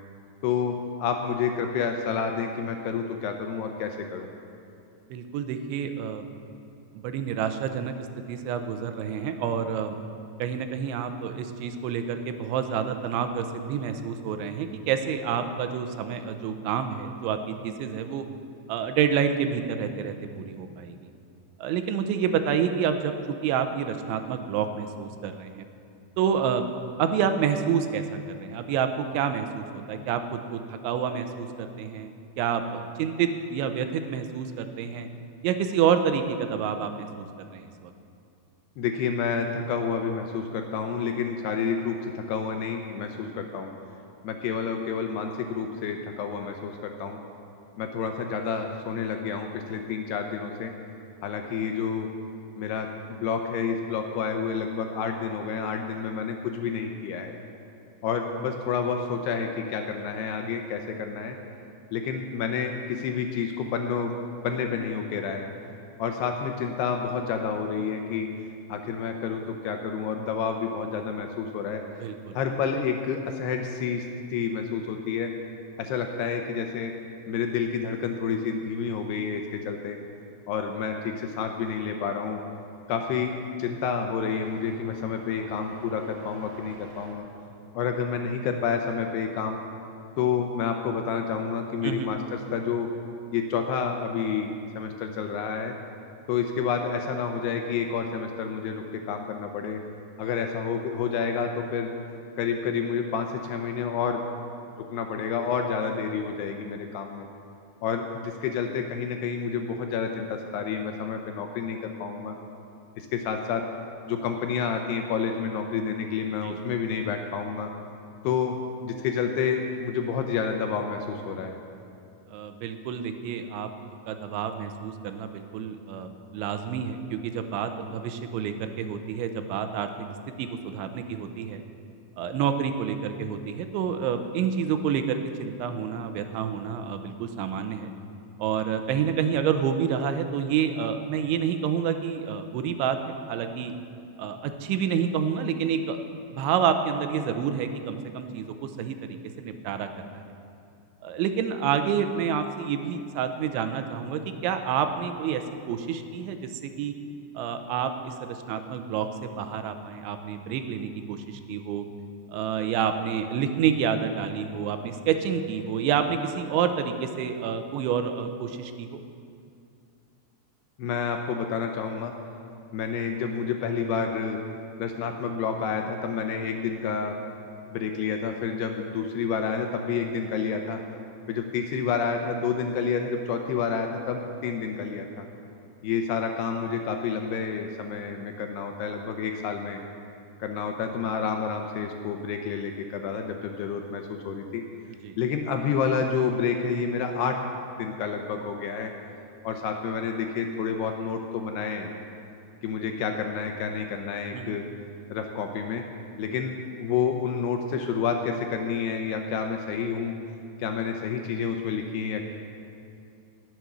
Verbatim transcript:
तो आप मुझे कृपया सलाह दें कि मैं करूँ तो क्या करूँ और कैसे करूँ? बिल्कुल देखिए अ, बड़ी निराशाजनक स्थिति से आप गुज़र रहे हैं और अ, कहीं न कहीं आप इस चीज़ को लेकर के बहुत ज़्यादा तनावग्रसित भी महसूस हो रहे हैं कि कैसे आपका जो समय अ, जो काम है, जो आपकी थीसिस है वो अ, डेडलाइन के भीतर रहते-रहते पूरी हो पाएगी। अ, लेकिन मुझे ये बताइए कि अब जब चूँकि आप ये रचनात्मक ब्लॉक महसूस कर रहे हैं, तो अ, अभी आप महसूस कैसा कर रहे हैं? अभी आपको क्या महसूस होता है? क्या आप खुद को थका हुआ महसूस करते हैं? क्या आप चिंतित या व्यथित महसूस करते हैं? या किसी और तरीके का दबाव आप महसूस कर रहे हैं इस वक़्त? देखिए, मैं थका हुआ भी महसूस करता हूँ, लेकिन शारीरिक रूप से थका हुआ नहीं महसूस करता हूँ। मैं केवल और केवल मानसिक रूप से थका हुआ महसूस करता हूँ। मैं थोड़ा-सा ज़्यादा सोने लग गया हूँ पिछले तीन चार दिनों से। हालाँकि ये जो मेरा ब्लॉक है, इस ब्लॉक को आए हुए लगभग आठ दिन हो गए हैं। आठ दिन में मैंने कुछ भी नहीं किया है और बस थोड़ा-बहुत सोचा है कि क्या करना है आगे, कैसे करना है। लेकिन मैंने किसी भी चीज़ को पन्नों पन्ने पे नहीं उकेरा है और साथ में चिंता बहुत ज़्यादा हो रही है कि आखिर मैं करूँ तो क्या करूँ? और दबाव भी बहुत ज़्यादा महसूस हो रहा है। बिल्कुल। हर पल एक असहज-सी स्थिति महसूस होती है। ऐसा लगता है कि जैसे मेरे दिल की धड़कन थोड़ी-सी धीमी हो गई है इसके चलते और मैं ठीक से साँस भी नहीं ले पा रहा हूँ। काफ़ी चिंता हो रही है मुझे कि मैं समय पे ये काम पूरा कर पाऊँगा कि नहीं कर पाऊँगा। और अगर मैं नहीं कर पाया समय पे ये काम, तो मैं आपको बताना चाहूँगा कि हुँ, मेरी हुँ। मास्टर्स का जो ये चौथा अभी सेमेस्टर चल रहा है, तो इसके बाद ऐसा ना हो जाए कि एक और सेमेस्टर मुझे रुक के काम करना पड़े। अगर ऐसा हो हो जाएगा तो फिर करीब-करीब मुझे पाँच से छह महीने और रुकना पड़ेगा और ज़्यादा देरी हो जाएगी मेरे काम में। और जिसके चलते कहीं न कहीं मुझे बहुत ज़्यादा चिंता सता रही है, मैं समय पे नौकरी नहीं कर पाऊँगा। इसके साथ-साथ जो कंपनियाँ आती हैं कॉलेज में नौकरी देने के लिए, मैं जी। उसमें भी नहीं बैठ पाऊँगा। तो जिसके चलते मुझे बहुत ही ज़्यादा दबाव महसूस हो रहा है। अ, बिल्कुल देखिए आपका दबाव महसूस करना बिल्कुल अ, लाज़मी है क्योंकि जब बात भविष्य को लेकर के होती है, जब बात आर्थिक स्थिति को सुधारने की होती है, अ, नौकरी को लेकर के होती है तो अ, इन चीज़ों को लेकर के चिंता होना, व्यथा होना अ, बिल्कुल सामान्य है। और कहीं न कहीं अगर हो भी रहा है तो ये अ, मैं ये नहीं कहूँगा कि अ, बुरी बात है, हालाँकि अ, अच्छी भी नहीं कहूँगा लेकिन एक भाव आपके अंदर ये ज़रूर है कि कम से कम चीज़ों को सही तरीके से निपटारा करना है। अ, लेकिन आगे मैं आपसे ये भी साथ में जानना चाहूँगा कि क्या आपने कोई ऐसी कोशिश की है जिससे कि अ, आप इस रचनात्मक ब्लॉक से बाहर आ पाएँ? आपने ब्रेक लेने की कोशिश की हो अ, या आपने लिखने की आदत डाली हो, आपने स्केचिंग की हो या आपने किसी और तरीके से अ, कोई और अ, कोशिश की हो? मैं आपको बताना चाहूँगा, मैंने जब मुझे पहली बार रचनात्मक ब्लॉक आया था, तब मैंने एक दिन का ब्रेक लिया था। फिर जब दूसरी बार आया था, तब भी एक दिन का लिया था। फिर जब तीसरी बार आया था, दो दिन का लिया था। जब चौथी बार आया था, तब तीन दिन का लिया था। ये सारा काम मुझे काफ़ी लंबे समय में करना होता है, लगभग एक साल में करना होता है, तो मैं आराम-आराम से इसको ब्रेक ले लेके कर रहा था, जब-जब ज़रूरत महसूस हो रही थी। जी। लेकिन अभी वाला जो ब्रेक है, ये मेरा आठ दिन का लगभग हो गया है और साथ में मैंने देखिए थोड़े बहुत नोट तो बनाए हैं कि मुझे क्या करना है, क्या नहीं करना है हुँ, एक रफ़ कॉपी में। लेकिन वो उन नोट से शुरुआत कैसे करनी है या क्या मैं सही हूँ? क्या मैंने सही चीज़ें उसमें लिखी हैं या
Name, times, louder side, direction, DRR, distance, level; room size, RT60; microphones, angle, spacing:
voice 1, 0.4-4.3 38.8-43.7 44.2-47.2 47.8-50.7 51.2-52.1 52.6-57.3 58.0-61.4 61.9-64.1 64.4-65.5 66.0-68.3 68.7-71.8 72.3-74.1 74.3-75.3 75.8-76.9 77.3-80.0 80.5-82.4 82.9-87.3 87.7-89.6 90.2-92.9 93.3-95.7 96.3-99.8 100.2-101.9 102.4-104.2 104.9-107.3 107.8-112.4 113.0-113.6 114.1-117.7 118.2-118.6 118.8-121.6 170.8-172.2 172.7-174.4 174.8-177.2 177.7-180.8 181.3-185.2 185.8-189.8 190.4-194.6 195.2-197.4 197.8-198.9 199.4-201.9 202.6-204.6 205.1-205.8 206.2-210.1 210.6-212.3, left 6 dB, 80° left, 4 dB, 2.5 m, -29 dB
voice 2, 5.1-6.2 6.9-7.9 8.3-10.0 10.4-18.3 18.7-21.1 21.6-23.1 23.4-25.6 26.2-26.6 27.0-28.9 29.1-35.1 35.4-37.3 37.5-37.9 72.0-72.4 91.8-92.1 116.4-116.6 122.3-123.7 124.1-130.1 130.4-131.6 132.2-137.9 138.4-143.7 144.2-146.0 146.3-149.9 151.0-155.4 155.7-156.9 157.4-161.8 162.3-169.0 195.0-195.2 204.3-204.6, right 7 dB, 90° right, 8 dB, 3.1 m, -28 dB
sound 1, 84.2-90.6 90.9-91.9 92.9-93.0 93.8-93.9 95.6-95.8, right 3 dB, 65° right, 3.6 m, -50 dB
18.5 x 7.9 x 6.1 m, 2.5 s
omnidirectional pair, 5.3 m